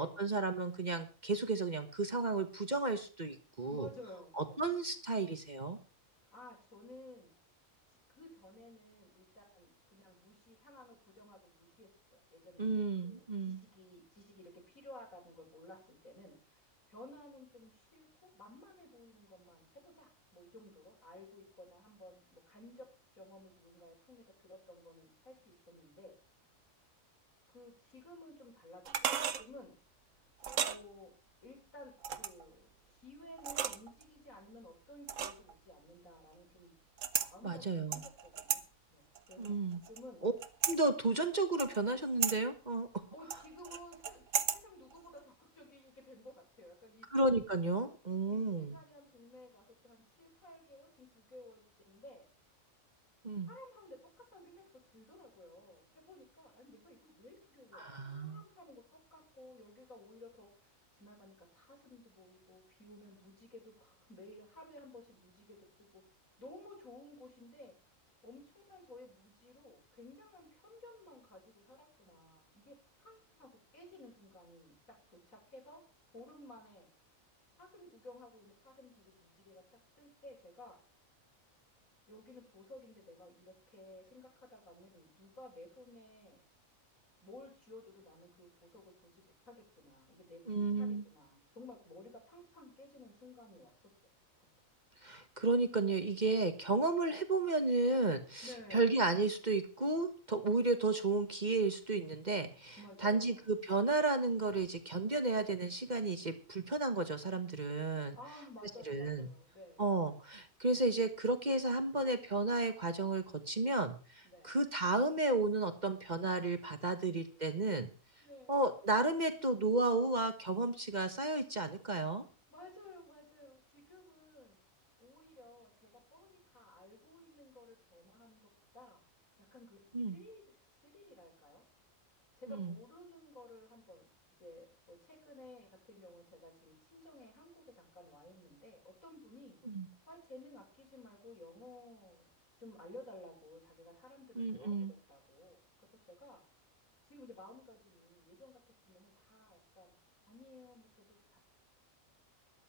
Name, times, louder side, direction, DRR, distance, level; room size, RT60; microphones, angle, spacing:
voice 1, 0.0-3.9 4.4-5.8 12.6-13.6 37.4-38.0 39.4-39.8 40.2-40.3 40.7-42.9 47.1-48.8 53.2-53.5 57.7-58.4 90.5-91.0 95.0-102.8 103.0-108.2 108.9-109.3 109.8-117.9 118.5-122.2 129.9-130.2 132.5-132.8 139.7-139.9 144.4-144.9, right 3 dB, 35° right, 8 dB, 1.5 m, -33 dB
voice 2, 3.7-4.7 6.3-7.3 8.1-16.6 16.9-22.9 23.1-26.2 27.5-29.8 30.5-31.1 31.4-36.8 37.2-38.6 38.9-40.2 43.1-47.1 48.3-52.3 53.4-66.0 66.4-67.7 68.2-74.7 75.3-75.8 76.1-76.9 77.6-79.6 80.0-80.8 82.1-86.4 87.2-94.1 98.4-98.9 102.8-103.5 108.2-109.9 114.2-114.6 118.2-118.6 122.5-124.6 125.0-129.0 129.5-129.8 130.1-130.5 130.8-131.6 132.4-134.1 134.4-139.6 140.1-142.3 142.6-145.6 146.1-146.4 147.1-148.6 148.9-149.9 150.3-151.2, left 1 dB, 75° left, -1 dB, 7.2 m, -55 dB
sound 1, 28.8-29.4 30.4-30.8 32.0-32.4 33.4-34.0 35.1-35.5 37.0-37.3 37.9-38.6 39.1-40.0 40.4-40.8 41.6-41.9 42.2-42.4 43.3-44.6 44.9-45.0, right 8 dB, 70° right, 1.4 m, -35 dB
13.0 x 11.0 x 5.9 m, 0.37 s
omnidirectional pair, 1.4 m